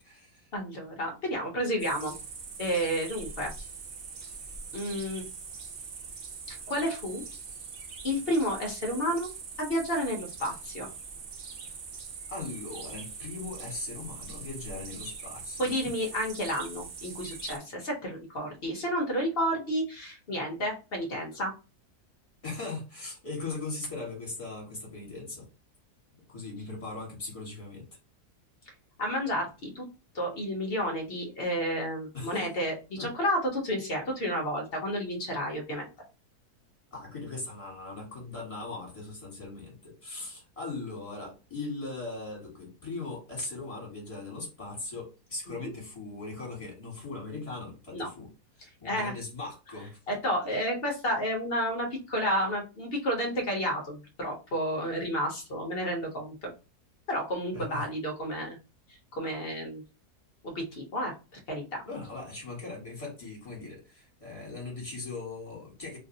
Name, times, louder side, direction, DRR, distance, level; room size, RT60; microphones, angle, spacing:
voice 1, 0.0-0.5 1.2-1.3 12.3-15.7 22.4-25.4 26.3-27.8 32.1-32.5 33.0-33.1 36.9-48.3 48.6-50.0 57.5-57.8 61.8-66.0, left 3 dB, 20° left, -2 dB, 1.5 m, -39 dB
voice 2, 0.5-2.1 2.6-3.5 4.7-5.2 6.5-7.2 8.0-9.3 9.6-10.9 15.6-21.5 29.0-29.9 30.1-35.9 45.6-45.7 47.9-48.1 48.8-49.1 50.1-56.5 57.1-58.6 59.1-59.8 60.4-61.8, equal, 50° left, 1 dB, 0.8 m, -31 dB
sound 1, 1.8-17.6, right 5 dB, 85° right, 0.5 m, -43 dB
3.2 x 2.5 x 2.6 m, 0.31 s
omnidirectional pair, 1.7 m